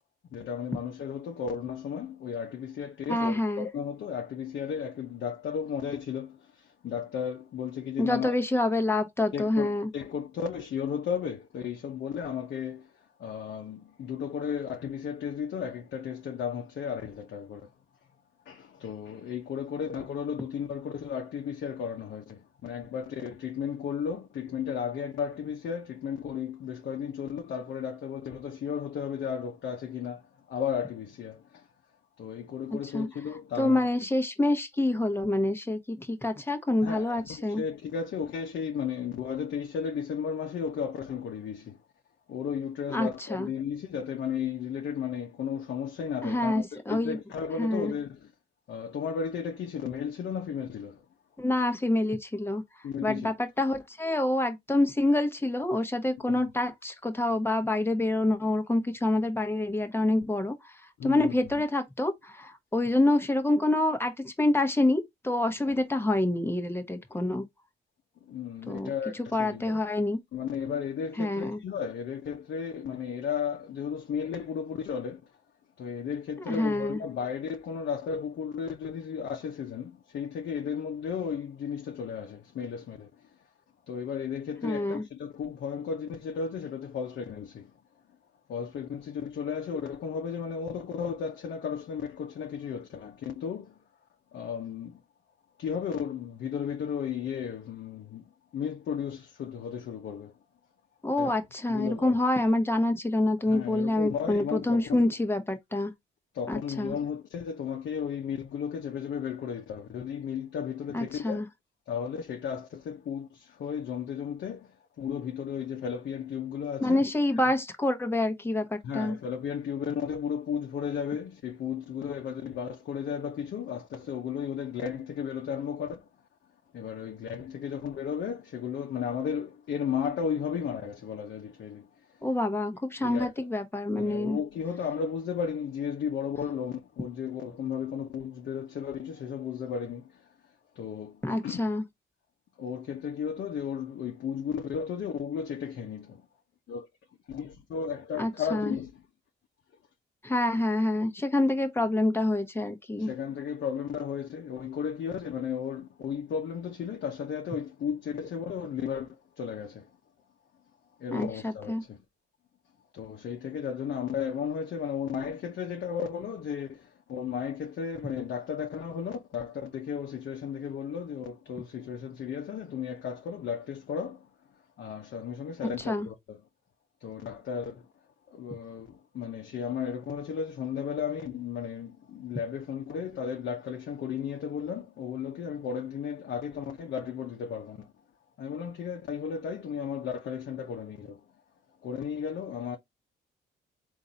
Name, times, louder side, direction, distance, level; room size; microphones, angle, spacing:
voice 1, 0.3-8.3 9.3-17.7 18.4-31.7 32.2-33.9 36.8-41.8 42.3-48.3 48.7-51.0 52.8-53.3 56.3-56.4 61.0-61.4 65.7-65.8 68.2-69.8 70.3-75.3 75.8-83.3 83.9-87.7 88.5-93.8 94.3-95.0 95.6-100.4 101.2-101.3 101.7-102.2 102.4-102.5 103.5-105.0 106.3-111.4 111.9-117.0 118.8-126.1 126.7-132.2 133.0-133.4 133.9-140.3 140.7-141.6 142.6-146.3 146.7-146.9 147.3-149.0 153.0-160.0 161.0-162.0 162.9-174.3 174.8-176.4 177.0-177.9 178.3-187.9 188.4-191.3 191.8-192.8, left 7 dB, 65° left, 0.8 m, -34 dB
voice 2, 3.1-3.7 8.0-9.9 32.9-33.1 33.6-37.6 42.9-43.5 46.2-47.2 47.6-47.9 51.4-52.6 53.0-67.4 68.7-68.9 69.3-70.2 71.2-71.6 76.4-77.0 84.6-85.0 101.0-105.9 106.5-107.0 110.9-111.5 116.8-119.2 132.2-134.4 141.2-141.8 148.2-148.7 150.2-153.1 161.1-161.8 175.9-176.1, left 2 dB, 10° left, 1.1 m, -27 dB
3.8 x 2.7 x 4.0 m
cardioid pair, 90°, 20 cm